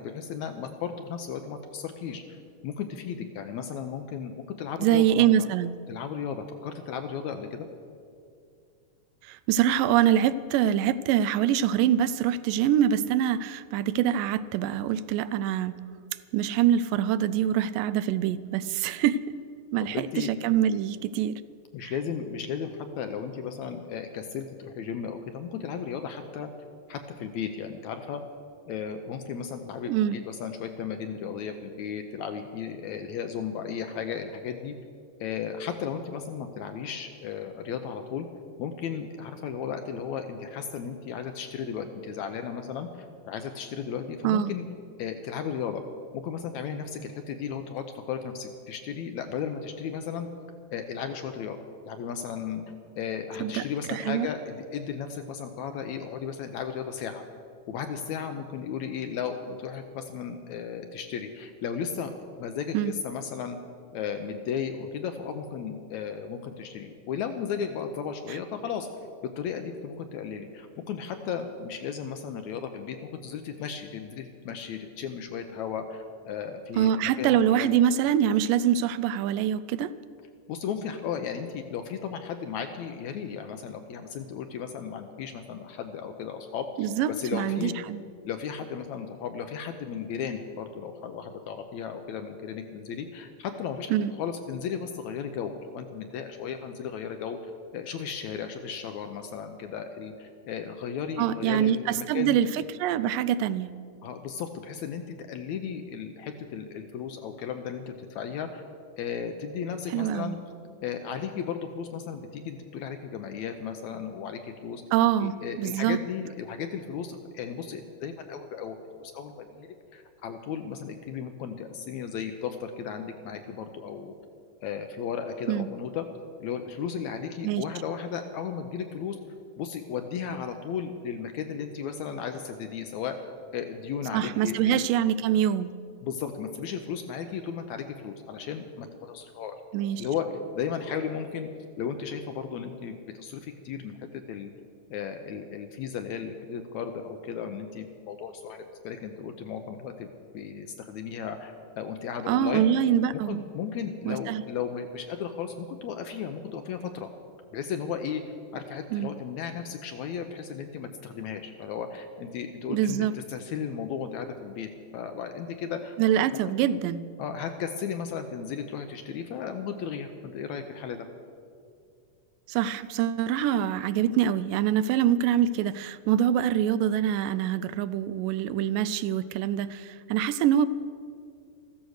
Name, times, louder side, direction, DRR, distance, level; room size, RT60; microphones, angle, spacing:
voice 1, 0.0-2.4 2.6-5.5 5.9-7.7 19.8-20.3 21.7-26.5 26.9-28.2 28.7-34.7 35.2-38.3 38.6-44.6 45.0-45.8 46.1-50.3 50.7-52.6 53.0-57.2 57.7-62.1 62.4-63.6 63.9-68.9 69.2-77.8 80.5-87.7 88.2-102.4 104.0-108.6 109.0-110.4 110.8-114.8 115.2-124.1 124.6-126.1 126.4-129.2 129.6-133.2 133.5-134.9 136.0-139.6 140.0-141.5 141.8-144.5 144.9-152.7 153.3-157.1 157.5-158.2 158.5-166.0 166.5-166.6 167.2-171.1, left 7 dB, 75° left, 7 dB, 1.8 m, -35 dB
voice 2, 4.8-5.8 9.2-15.8 16.3-19.3 19.7-21.4 29.9-30.2 44.2-44.5 53.4-53.6 53.9-54.3 62.7-62.9 76.8-80.0 86.8-88.0 93.9-94.1 101.2-103.8 109.9-110.4 114.9-116.0 125.5-125.7 127.4-127.6 134.1-135.7 139.7-140.0 152.3-153.4 154.1-154.4 158.9-159.1 162.7-163.1 166.0-167.1 172.5-180.7, right 10 dB, 85° right, 15 dB, 2.2 m, -25 dB
14.5 x 13.5 x 6.4 m, 2.3 s
omnidirectional pair, 3.9 m